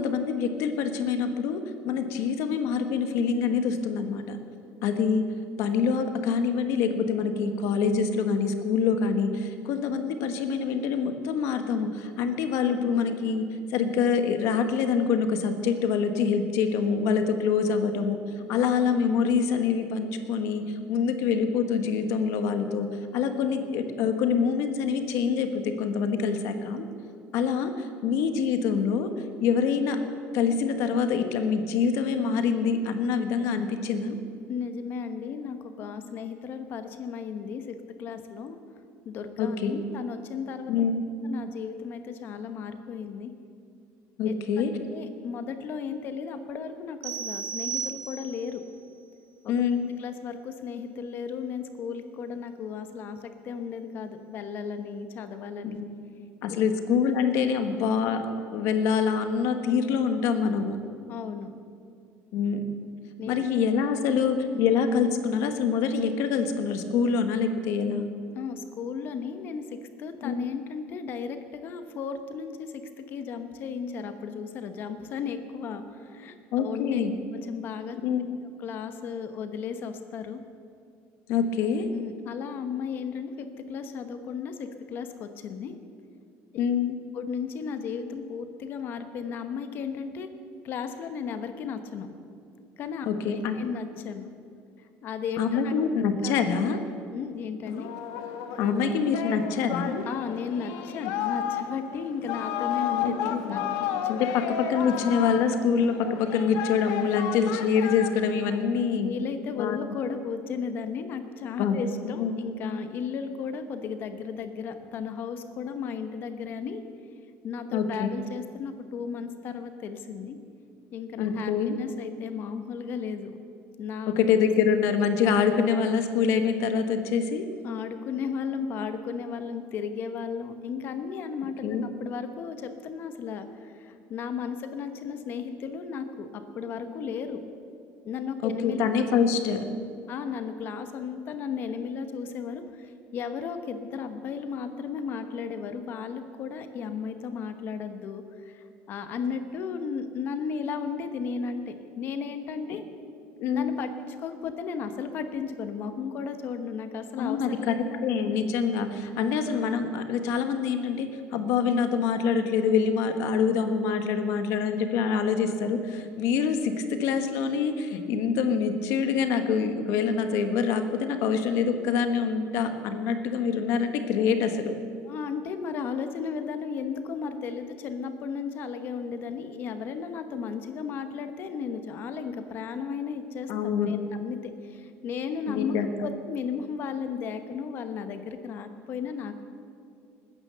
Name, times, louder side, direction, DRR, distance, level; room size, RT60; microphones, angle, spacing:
voice 1, 0.0-4.4 4.8-5.3 5.6-13.4 13.7-18.2 18.5-26.9 27.3-29.1 29.4-30.0 30.3-34.2 39.4-39.9 40.7-41.0 44.2-44.7 49.5-49.9 55.6-56.0 56.4-58.2 58.5-60.8 62.3-62.6 63.3-68.1 70.2-70.5 76.5-77.1 78.0-78.3 81.3-81.9 86.6-87.0 93.1-93.5 95.4-96.8 98.6-100.0 103.0-103.6 104.1-104.4 104.7-109.1 109.6-109.9 111.6-111.8 112.0-112.4 117.7-118.1 121.2-121.8 124.1-127.5 131.6-131.9 138.4-139.6 152.7-152.8 153.4-153.8 157.2-157.8 158.0-174.7 183.5-184.0 185.5-186.0, left 6 dB, 65° left, 7 dB, 1.3 m, -25 dB
voice 2, 34.5-38.6 39.0-40.8 41.2-43.3 44.2-44.3 44.9-48.6 49.4-49.5 50.0-55.8 56.5-56.6 61.1-61.6 63.2-63.4 68.3-77.0 77.3-78.0 78.6-80.4 81.9-85.8 87.1-90.3 90.6-92.1 92.8-94.3 95.0-95.7 96.2-96.3 97.1-97.9 100.1-104.1 108.5-108.6 109.0-116.8 117.4-120.4 120.9-123.4 123.8-124.1 127.6-136.3 136.5-137.4 138.0-138.8 140.1-152.8 153.5-158.3 175.0-185.8 186.0-189.4, left 6 dB, 40° left, 8 dB, 1.0 m, -35 dB
sound 1, 47.0-48.6, right 7 dB, 75° right, 3.1 m, -34 dB
Singing, 97.7-108.6, left 9 dB, 90° left, 1.2 m, -33 dB
20.5 x 9.8 x 6.8 m, 2.4 s
cardioid pair, 175°, 5 cm